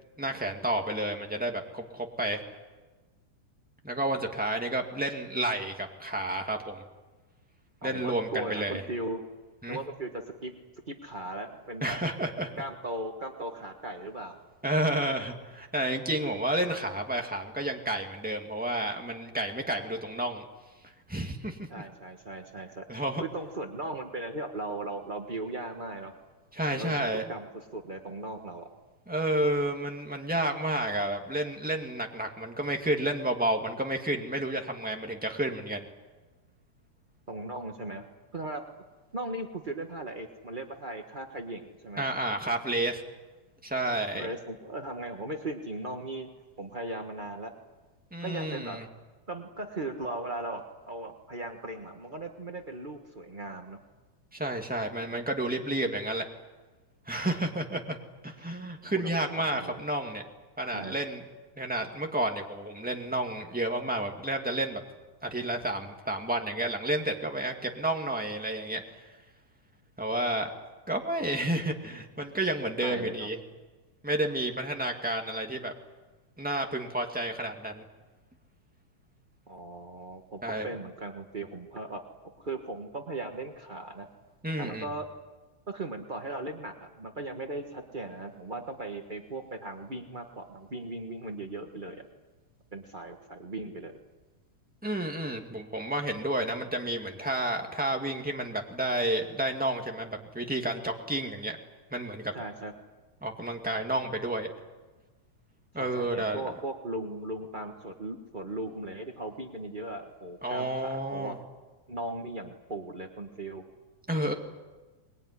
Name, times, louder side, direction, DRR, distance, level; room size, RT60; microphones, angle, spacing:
voice 1, 0.2-2.4 3.8-6.8 7.8-8.8 9.6-9.8 11.8-12.5 14.6-20.4 21.1-21.7 22.9-23.2 26.5-27.2 29.1-35.8 42.0-43.0 43.6-44.3 48.1-48.8 54.3-56.3 57.1-58.0 58.2-60.2 60.6-61.2 61.6-64.8 65.2-68.8 70.0-70.5 70.9-73.4 74.0-75.7 76.4-77.8 80.4-80.7 84.4-84.9 94.8-101.6 101.9-102.3 103.2-104.5 105.7-106.4 110.4-111.4 114.1-114.3, right 1 dB, 5° right, 2 dB, 1.5 m, -31 dB
voice 2, 7.8-9.2 9.7-10.5 10.9-12.0 12.6-14.4 21.7-22.8 23.2-26.1 26.7-28.7 37.3-38.1 38.3-38.6 39.1-42.0 44.1-46.3 46.6-47.5 48.2-48.8 49.3-53.8 58.9-59.8 60.7-61.0 72.8-73.3 79.5-82.0 82.4-84.1 84.6-85.1 85.7-92.1 92.7-94.0 102.3-102.7 105.7-111.3 111.9-113.6, right 2 dB, 60° right, 3 dB, 0.5 m, -38 dB
23.0 x 21.5 x 9.8 m, 1.2 s
omnidirectional pair, 3.5 m